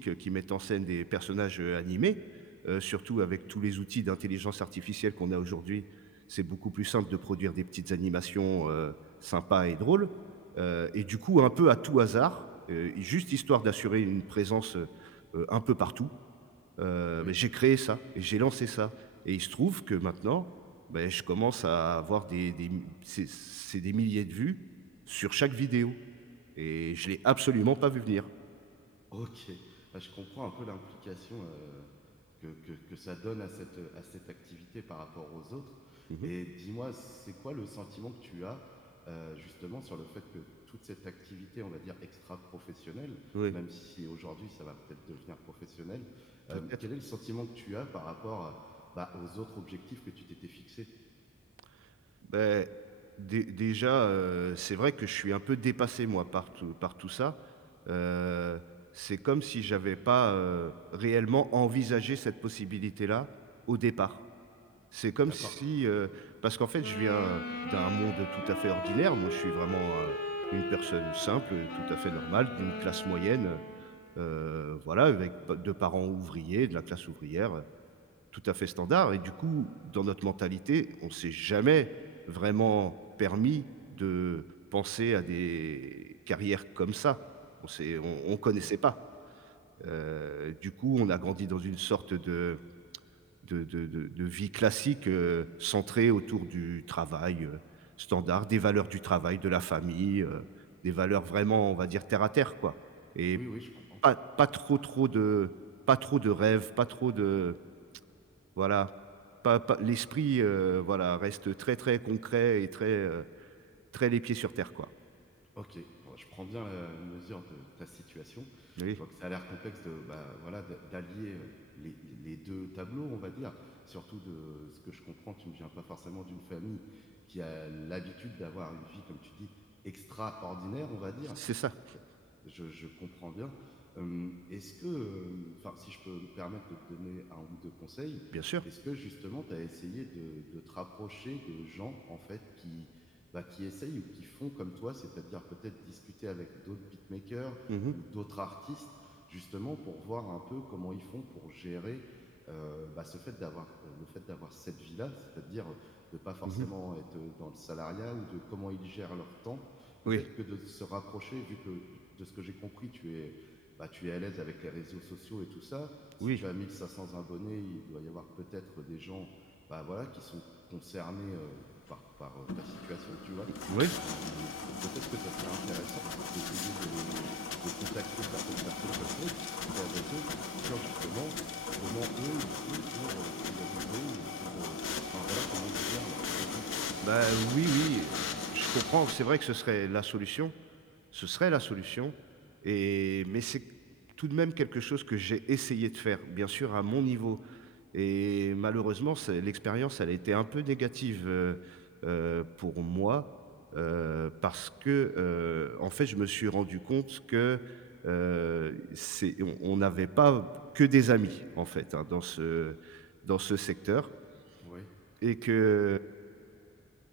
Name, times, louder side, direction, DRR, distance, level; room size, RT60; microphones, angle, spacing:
voice 1, 0.0-2.2 2.6-5.8 6.3-8.9 9.2-10.1 10.5-14.9 15.3-16.1 16.8-18.9 19.2-20.4 20.9-24.6 25.1-26.0 26.6-28.2 36.1-36.3 43.3-43.5 52.3-52.7 53.2-57.3 57.9-58.6 58.9-63.3 63.7-64.2 64.9-70.2 70.5-73.6 74.2-77.6 78.3-81.9 82.3-82.9 83.2-83.6 83.9-84.4 84.7-87.2 87.6-88.9 89.8-92.6 93.5-97.6 98.1-100.4 100.8-102.7 103.2-103.4 104.0-105.5 105.9-107.5 108.6-108.9 109.4-113.2 113.9-114.9 118.8-119.0 131.5-131.6 138.3-138.6 147.7-147.9 156.5-156.7 160.1-160.2 166.2-166.4 173.7-173.9 187.0-188.2 188.5-190.5 191.1-192.1 192.6-193.6 194.2-197.4 197.9-201.8 202.0-203.2 203.7-207.6 208.0-210.5 210.7-213.0 213.2-214.1 215.2-216.0, right 7 dB, 85° right, 20 dB, 0.3 m, -30 dB
voice 2, 29.1-31.9 32.4-50.9 65.3-65.5 88.1-88.2 88.6-88.7 103.3-104.0 115.6-129.5 129.8-131.5 132.4-146.8 147.1-165.9 166.2-169.3 169.7-186.6 214.6-214.9, equal, ahead, 1 dB, 0.5 m, -44 dB
sound 1, 66.8-73.9, left 1 dB, 45° left, 1.1 m, -36 dB
sound 2, 172.3-189.1, left 5 dB, 80° left, 0.8 m, -38 dB
21.0 x 7.7 x 8.6 m, 2.9 s
head